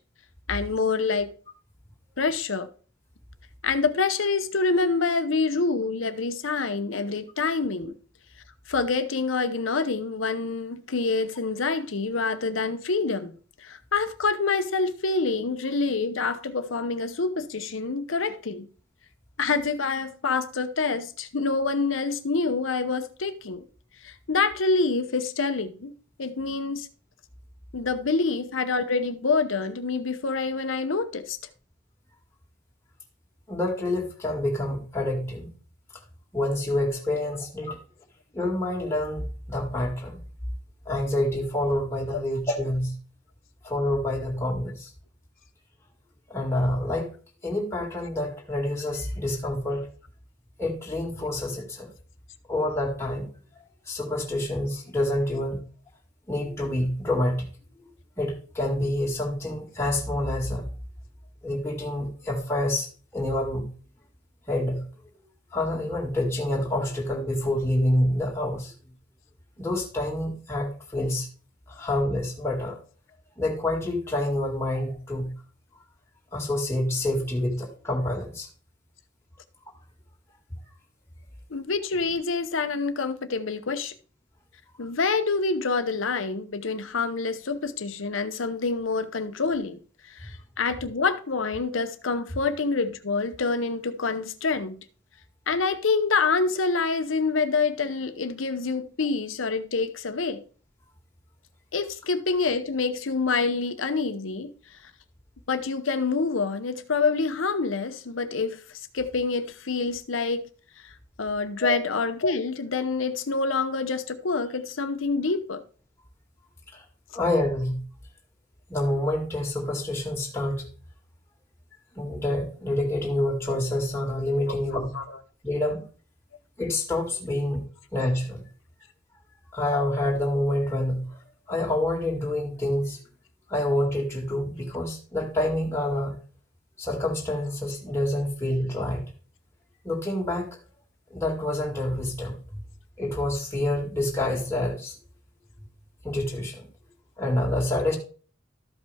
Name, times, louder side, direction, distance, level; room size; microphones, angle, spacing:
voice 1, 0.5-1.3 2.2-2.7 3.6-7.9 8.7-13.3 13.6-18.7 19.4-23.6 24.0-25.9 26.2-26.9 27.7-31.4 81.5-83.9 84.8-89.8 90.1-94.8 95.5-100.4 101.7-104.5 105.5-108.6 108.9-110.5 110.8-110.9 111.2-115.6 124.5-124.6 124.9-125.2, left 4 dB, 80° left, 0.8 m, -26 dB
voice 2, 33.5-35.5 36.3-37.8 38.3-40.2 40.9-43.0 43.6-44.9 46.3-47.1 47.4-49.8 50.6-51.9 52.5-53.3 53.9-55.6 56.3-57.5 57.7-57.9 58.2-60.7 61.4-63.7 64.5-64.9 65.5-68.7 69.6-71.3 71.7-72.8 73.4-75.3 76.3-78.5 111.6-111.8 116.7-116.8 117.1-117.9 118.7-120.7 122.0-124.9 125.4-125.8 126.6-127.7 127.9-128.4 129.5-131.2 131.5-133.0 133.5-136.2 136.8-139.1 139.8-140.5 141.1-142.6 143.0-144.9 146.0-146.7 147.2-148.0, left 1 dB, 15° left, 2.1 m, -27 dB
13.0 x 5.3 x 3.5 m
head